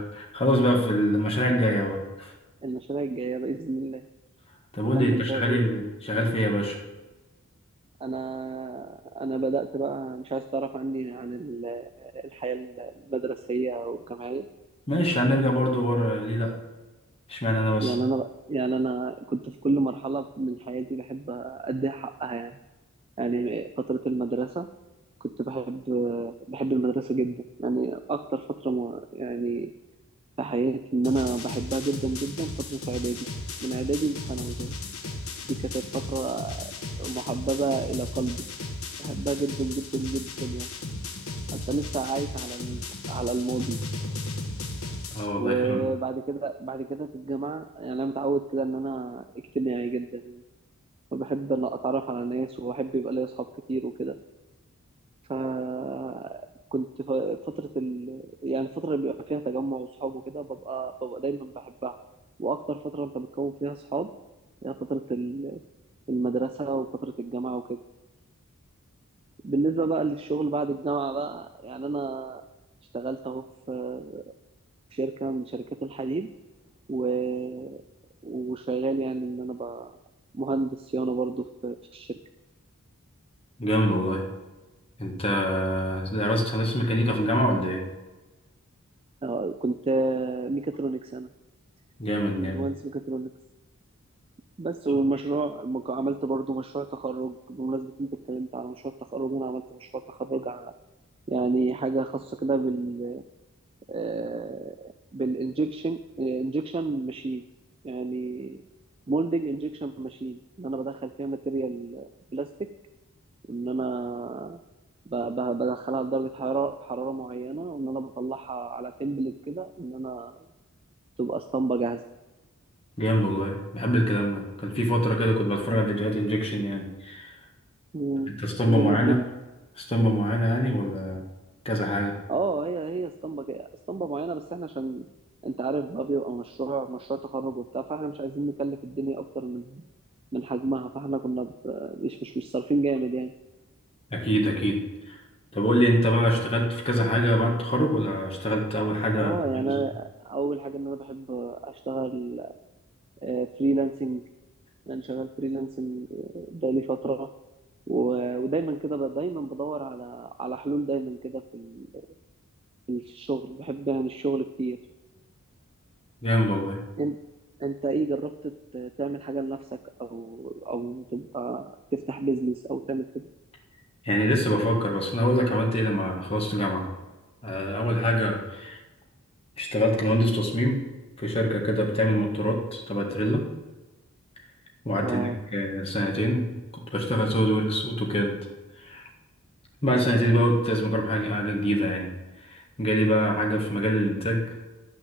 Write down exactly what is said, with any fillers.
خلاص بقى في المشاريع الجايه بقى. المشاريع الجاية بإذن الله. طب قول لي انت وأنت شغال ايه، شغال في ايه يا باشا؟ أنا أنا بدأت بقى، مش عايز تعرف عني عن ال- الحياة المدرسية والجامعية. ماشي، هنرجع برضو بره ليه لا؟ اشمعنى انا يعني بس؟ أنا يعني أنا كنت في كل مرحلة من حياتي بحب أديها حقها يعني. يعني فترة المدرسة كنت بحب بحب المدرسة جدا، يعني أكتر فترة م- يعني في حياتي إن أنا بحبها جدا جدا فترة إعدادي، من إعدادي لثانوي كده. دي كانت فترة محببة إلى قلبي، بحبها جدا جدا جدا يعني. حتى لسه عايش على ال- على الماضي. اه والله حلو. وبعد كده بعد كده في الجامعة يعني أنا متعود كده إن أنا اجتماعي جدا، وبحب إن أتعرف على ناس، وبحب يبقى ليا أصحاب كتير وكده. فكنت ف- فترة ال... يعني الفترة اللي بيبقى فيها تجمع وصحاب وكده ببقى ببقى دايما بحبها. وأكتر فترة أنت بتكون فيها صحاب هي فترة ال- المدرسة وفترة الجامعة وكده. بالنسبة بقى للشغل بعد الجامعة بقى، يعني أنا اشتغلت أهو في في شركة من شركات الحديد، و... وشغال يعني إن أنا بقى مهندس صيانة برضه في في الشركة. جامد والله. انت درست هندسة ميكانيكا في الجامعة ولا ايه؟ آه، كنت ميكاترونكس أنا، جامد جامد. مهندس ميكاترونكس. بس والمشروع مك- عملت برضو مشروع تخرج. بمناسبة انت اتكلمت على مشروع التخرج، انا عملت مشروع تخرج على يعني حاجة خاصة كده بال بالانجكشن انجكشن ماشين، يعني مولدنج انجكشن ماشين، ان انا بدخل فيها ماتيريال بلاستيك، وان انا ب- ب- بدخلها لدرجة حرارة حرارة معينة، وان انا بطلعها على تمبلت كده ان انا تبقى اسطمبة جاهزة. جامد والله، بحب الكلام ده. كان في فترة كده كنت بتفرج على فيديوهات انجكشن يعني. مم. انت اسطمبة جميل جدا. معينة؟ اسطمبة معينة يعني ولا كذا حاجة؟ اه، هي هي اسطمبة كده- اسطمبة معينة، بس احنا عشان انت عارف بقى بيبقى مشروع مشروع تخرج وبتاع، فاحنا مش عايزين نكلف الدنيا اكتر من من حجمها، فاحنا كنا ب- مش مش مش صارفين جامد يعني. أكيد أكيد. طب قول لي أنت بقى، اشتغلت في كذا حاجة بعد التخرج ولا اشتغلت أول حاجة اه يعني خالص؟ أنا اول حاجة ان انا بحب اشتغل فريلانسنج. انا شغال فريلانسنج بقالي فترة، و- ودايما كده ب- دايما بدور على على حلول دايما كده في ال- في الشغل. بحب يعني الشغل كتير. جامد والله. انت انت ايه جربت ت- تعمل حاجه لنفسك، او او تبقى تفتح بيزنس او تعمل كده؟ يعني لسه بفكر، بس أنا أقول لك عملت إيه لما خلصت جامعة. آه، أول حاجة اشتغلت كمهندس تصميم في شركة كده بتعمل موتورات تبع تريلا، وقعدت اه. هناك آه، سنتين كنت بشتغل سوليد ووركس أوتوكاد. بعد سنتين بقى قلت لازم أجرب حاجة حاجة جديدة يعني. جالي بقى حاجة في مجال الإنتاج،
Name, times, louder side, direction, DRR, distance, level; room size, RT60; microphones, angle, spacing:
voice 1, 0.0-2.3 4.7-6.8 14.9-16.5 17.3-18.0 45.1-45.8 83.6-84.3 85.0-87.8 92.0-92.6 123.0-127.3 128.4-129.2 129.8-131.2 131.7-132.1 144.1-145.2 145.5-149.8 166.2-166.8 174.0-176.9 177.4-178.8 179.6-180.8 181.2-183.5 184.9-188.4 188.8-189.0 189.8-192.1 192.5-194.5, equal, 25° left, 2 dB, 1.8 m, -25 dB
voice 2, 2.6-4.1 4.9-5.7 8.0-14.5 17.8-22.6 23.2-24.7 25.2-29.7 30.4-33.3 33.6-34.7 35.4-36.7 37.0-38.4 39.0-40.7 41.5-43.8 45.4-49.2 49.5-50.4 51.1-54.2 55.3-56.4 56.7-61.9 62.4-64.1 64.6-65.6 66.1-67.8 69.4-72.4 72.9-74.2 74.9-76.3 76.9-77.8 78.2-79.9 80.3-82.2 89.2-91.3 92.4-93.3 94.6-100.7 101.3-103.2 103.9-107.4 107.8-108.6 109.1-112.7 113.5-114.6 115.1-120.4 121.2-122.0 127.9-128.3 128.7-129.2 132.3-135.1 135.4-139.8 140.3-143.3 149.2-152.5 153.2-154.2 154.9-157.3 157.9-162.1 162.9-164.8 167.0-167.2 167.6-173.3 185.0-185.4, right 3 dB, 25° right, 10 dB, 0.4 m, -30 dB
sound 1, 31.0-45.3, left 2 dB, 70° left, 1.5 m, -35 dB
11.5 x 6.2 x 7.9 m, 1.1 s
head